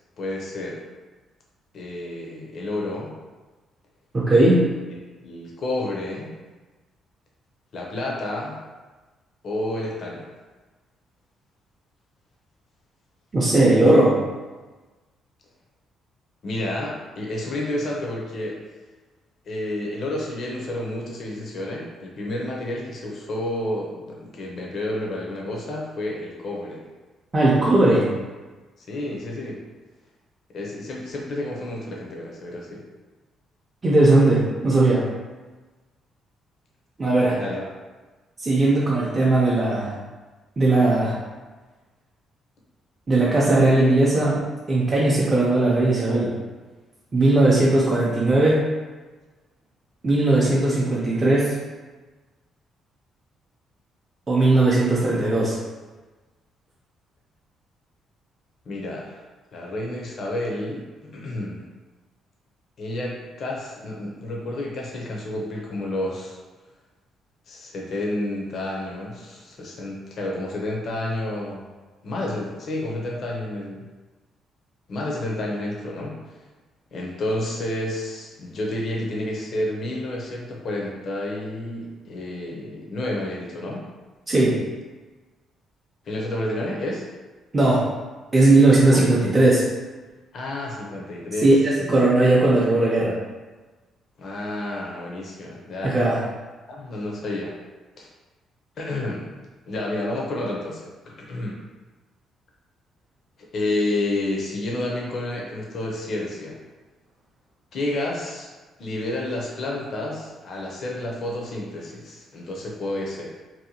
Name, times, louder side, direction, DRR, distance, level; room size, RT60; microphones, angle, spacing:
voice 1, 0.2-0.8 1.7-3.2 4.9-5.0 5.2-6.4 7.7-8.6 9.4-10.3 16.4-18.6 19.5-26.8 27.6-27.9 28.8-29.6 30.5-32.8 37.4-37.6 58.7-59.2 59.5-61.7 62.8-66.4 67.5-71.7 72.0-73.9 74.9-76.4 76.9-83.9 86.0-87.1 88.9-89.1 90.3-91.5 94.2-96.0 96.7-97.5 98.0-98.1 98.8-99.3 99.7-101.6 103.5-106.6 107.7-108.5 108.8-113.3, left 1 dB, 55° left, -2 dB, 0.5 m, -30 dB
voice 2, 4.1-4.7 13.3-14.2 27.3-28.1 33.8-35.1 37.0-37.4 38.4-39.9 40.6-41.2 43.1-44.4 44.7-46.3 47.1-48.7 50.0-51.6 54.3-55.6 84.3-84.6 87.5-87.9 88.3-89.6 91.4-93.2 95.8-96.2, right 2 dB, 25° right, -6 dB, 0.5 m, -18 dB
2.7 x 2.1 x 2.7 m, 1.3 s
cardioid pair, 100°, 0 cm